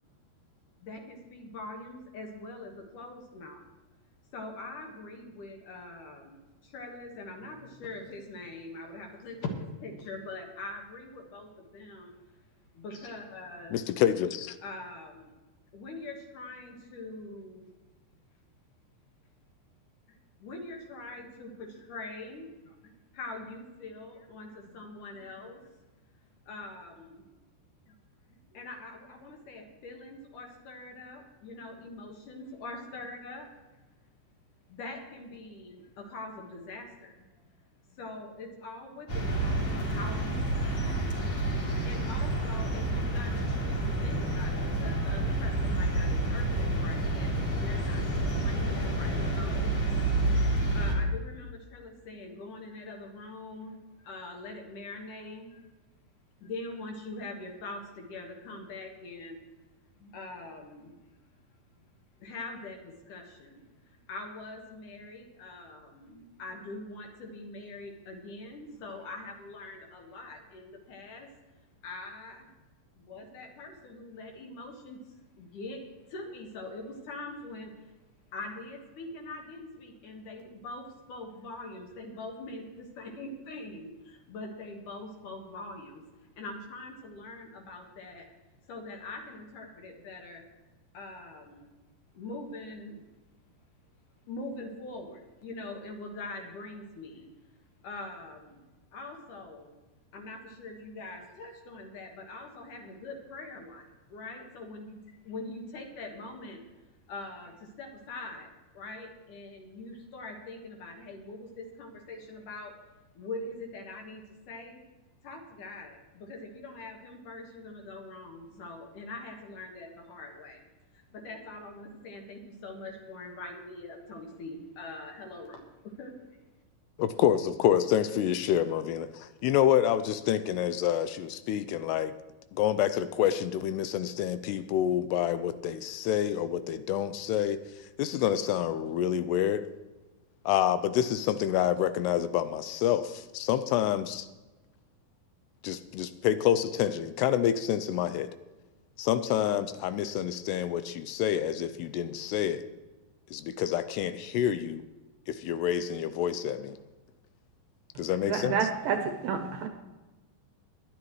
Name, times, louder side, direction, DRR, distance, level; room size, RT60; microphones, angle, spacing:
voice 1, 0.8-3.6 4.3-12.1 12.7-13.8 14.6-15.3 15.7-17.7 20.1-25.7 26.5-27.4 27.9-28.0 28.3-33.5 34.7-37.3 37.9-40.8 41.8-49.7 50.7-55.7 56.4-59.4 60.0-60.9 62.2-71.3 71.8-72.5 73.0-75.8 76.1-77.9 78.3-88.3 88.7-90.4 90.9-91.7 92.1-93.1 94.3-97.3 97.8-98.6 98.9-99.7 100.1-103.8 104.1-106.6 107.1-112.7 113.2-114.8 115.2-120.7 121.1-126.1, left 2 dB, 60° left, 2 dB, 2.7 m, -43 dB
voice 2, 13.7-14.6 127.0-132.1 132.5-137.6 138.0-139.6 140.5-144.3 145.6-148.3 149.0-152.6 153.3-154.8 155.3-156.8 158.0-158.6, left 10 dB, 85° left, 12 dB, 2.5 m, -27 dB
Suburbs-Helsinki-spring, 39.1-51.0, right 1 dB, 40° left, 4.0 m, -29 dB
voice 3, 158.2-159.7, right 6 dB, 75° right, 5 dB, 2.2 m, -29 dB
21.0 x 10.5 x 3.1 m, 1.2 s
omnidirectional pair, 4.9 m